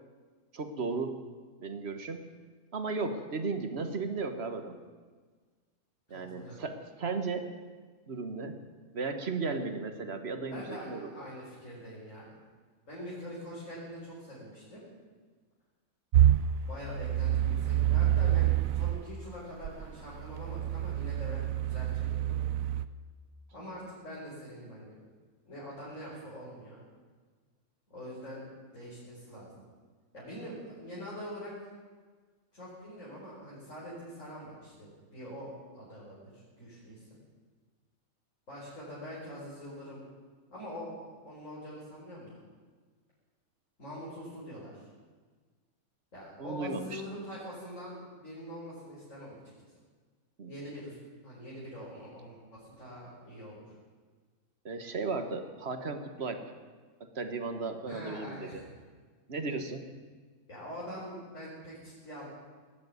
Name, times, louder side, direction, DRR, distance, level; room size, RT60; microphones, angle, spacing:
voice 1, 0.5-1.2 1.6-2.3 2.7-4.8 6.1-7.5 8.1-8.6 8.9-11.1 46.4-47.0 50.4-50.5 54.6-56.4 57.0-58.6 59.3-59.9, right 4 dB, 50° right, 7 dB, 1.6 m, -35 dB
voice 2, 6.1-6.6 10.5-12.3 12.9-14.8 16.7-22.4 23.5-24.9 25.4-26.8 27.9-28.4 28.7-29.5 30.1-31.5 32.5-37.0 38.5-40.0 40.5-42.3 43.8-44.9 46.1-49.7 50.5-51.0 51.2-53.7 57.9-58.8 60.5-62.3, equal, 60° left, -8 dB, 5.1 m, -44 dB
sound 1, 16.1-19.1 19.6-22.9, right 11 dB, 75° right, 1.0 m, -27 dB
19.0 x 8.1 x 9.5 m, 1.5 s
omnidirectional pair, 1.5 m